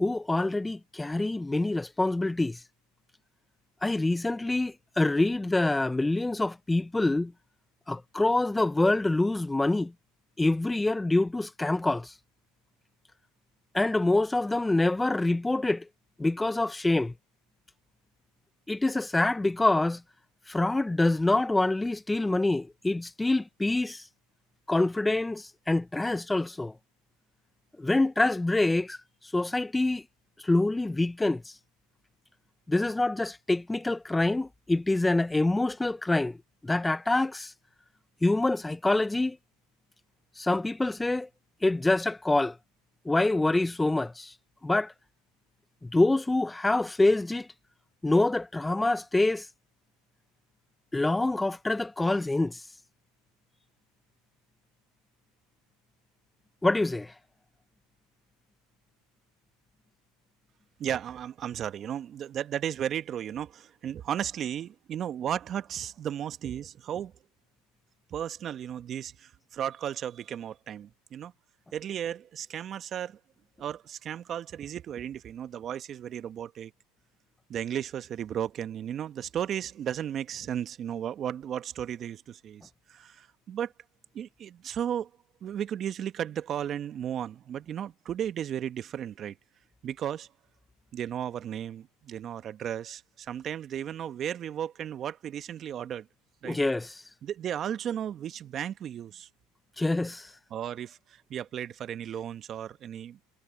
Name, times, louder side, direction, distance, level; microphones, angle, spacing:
voice 1, 0.0-2.6 3.8-7.3 7.9-9.9 10.4-12.1 13.7-15.9 16.2-17.1 18.7-20.0 20.5-24.1 24.7-26.7 27.8-29.0 29.3-30.0 30.4-31.5 32.7-36.4 36.6-37.5 38.2-39.4 40.4-41.3 41.6-42.6 43.0-44.3 44.6-44.9 45.8-47.5 48.0-49.5 50.9-52.6 56.6-57.1 96.4-97.0 99.8-100.3, left 2 dB, 10° left, 0.8 m, -26 dB
voice 2, 60.8-67.1 68.1-71.3 71.7-73.2 73.6-76.7 77.5-83.7 84.1-85.1 85.4-89.4 89.8-90.3 90.9-96.1 96.4-96.6 97.2-99.3 100.5-103.2, right 9 dB, 40° right, 1.2 m, -34 dB
supercardioid pair, 105°, 0 cm